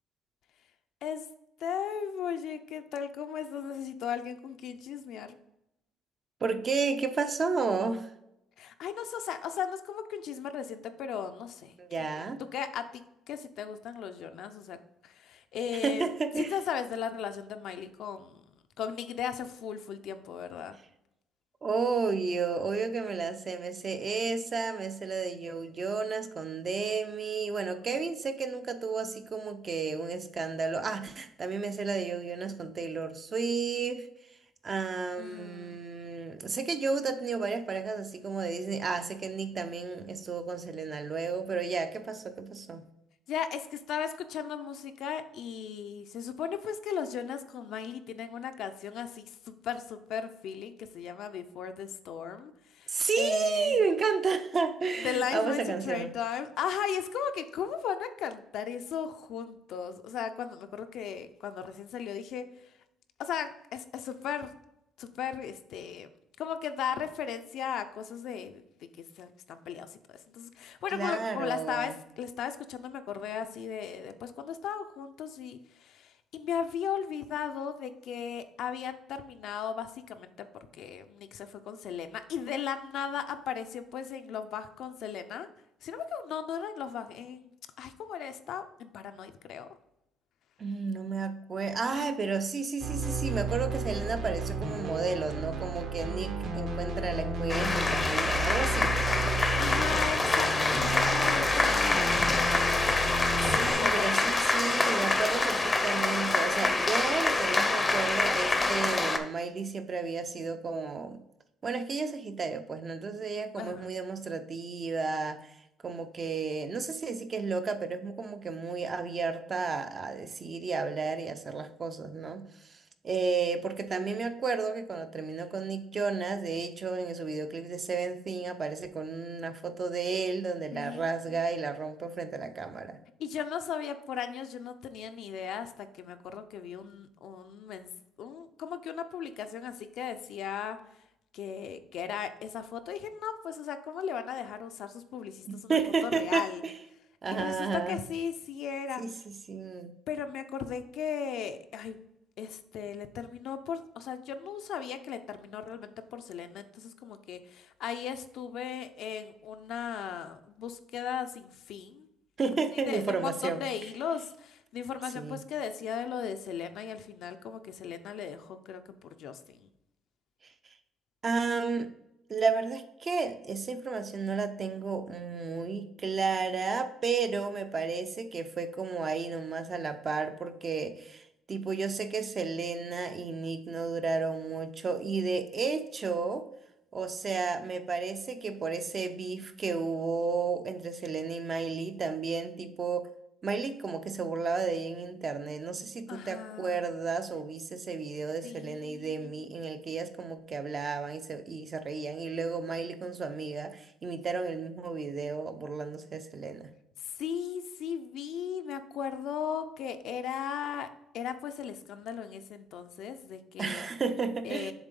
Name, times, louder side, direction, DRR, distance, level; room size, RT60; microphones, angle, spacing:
voice 1, 1.6-5.4 8.6-11.7 12.0-12.1 12.4-16.1 16.4-18.4 18.8-20.8 35.2-35.8 43.3-53.8 55.0-62.7 63.2-64.5 65.0-66.1 66.4-68.6 69.2-80.5 80.8-85.5 85.8-87.5 87.8-89.7 91.9-92.2 99.6-102.5 102.7-103.2 103.7-104.6 113.6-113.9 130.7-131.4 133.2-137.9 138.2-140.8 141.3-146.6 147.3-149.0 150.1-152.0 152.4-162.1 162.8-169.7 196.1-196.9 198.4-199.5 207.0-210.9 211.1-213.8 214.4-214.7, left 8 dB, 65° left, 9 dB, 0.5 m, -37 dB
voice 2, 6.4-8.1 11.8-12.4 15.8-16.5 21.6-34.1 34.6-42.8 52.9-56.1 70.9-72.0 90.6-99.0 103.4-111.2 111.6-115.5 115.8-133.0 145.5-146.7 147.2-148.0 149.0-149.9 162.4-163.6 165.2-165.4 171.2-171.9 172.3-186.4 186.9-193.1 193.4-206.7 213.6-214.7, right 4 dB, 30° right, 9 dB, 0.5 m, -32 dB
sound 1, 92.8-103.7, right 3 dB, 55° right, 1.0 m, -33 dB
sound 2, 97.5-109.2, left 3 dB, 20° left, 0.6 m, -26 dB
7.1 x 3.7 x 5.3 m, 0.82 s
cardioid pair, 150°, 0 cm